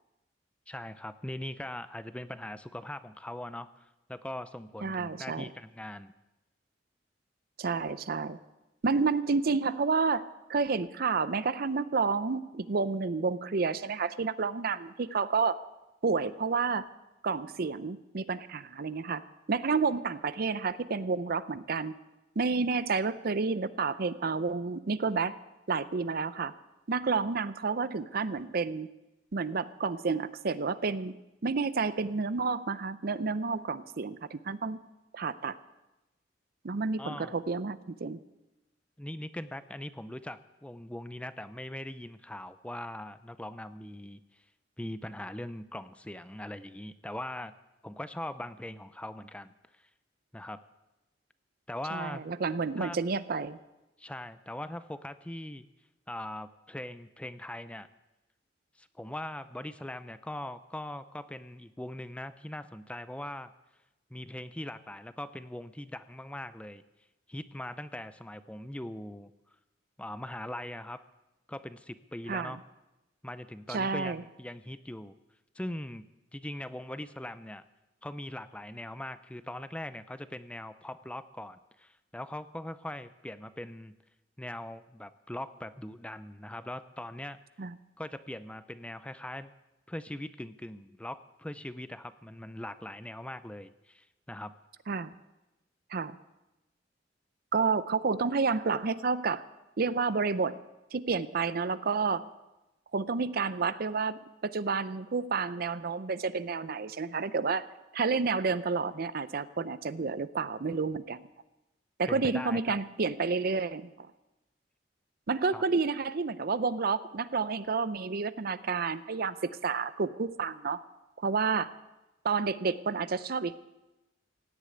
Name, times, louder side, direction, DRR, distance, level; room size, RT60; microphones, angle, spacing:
voice 1, 0.7-6.1 37.0-37.3 39.0-44.2 44.8-47.5 47.8-49.8 50.3-50.6 51.7-52.2 52.8-53.0 54.0-55.6 56.1-57.9 58.8-63.5 64.1-66.8 67.3-69.3 70.0-71.0 71.5-72.6 73.2-75.1 75.5-76.0 76.3-77.6 78.0-83.9 84.4-87.4 88.0-89.5 89.9-94.5 112.1-112.8 115.5-115.6, left 1 dB, 5° left, 12 dB, 0.5 m, -41 dB
voice 2, 4.8-5.5 7.6-8.4 8.8-15.6 16.0-16.9 17.2-19.2 19.5-21.9 22.4-25.4 25.7-26.5 26.9-28.9 29.3-31.1 31.4-34.8 35.1-35.6 36.6-38.2 51.9-53.6 72.3-72.6 73.7-74.2 87.6-87.7 94.9-95.1 95.9-96.2 97.5-99.4 99.8-100.5 100.9-102.3 102.9-107.7 107.9-111.2 112.0-114.1 115.3-120.8 121.2-121.7 122.2-123.5, right 4 dB, 55° right, 15 dB, 0.6 m, -30 dB
16.5 x 8.3 x 9.0 m, 0.98 s
head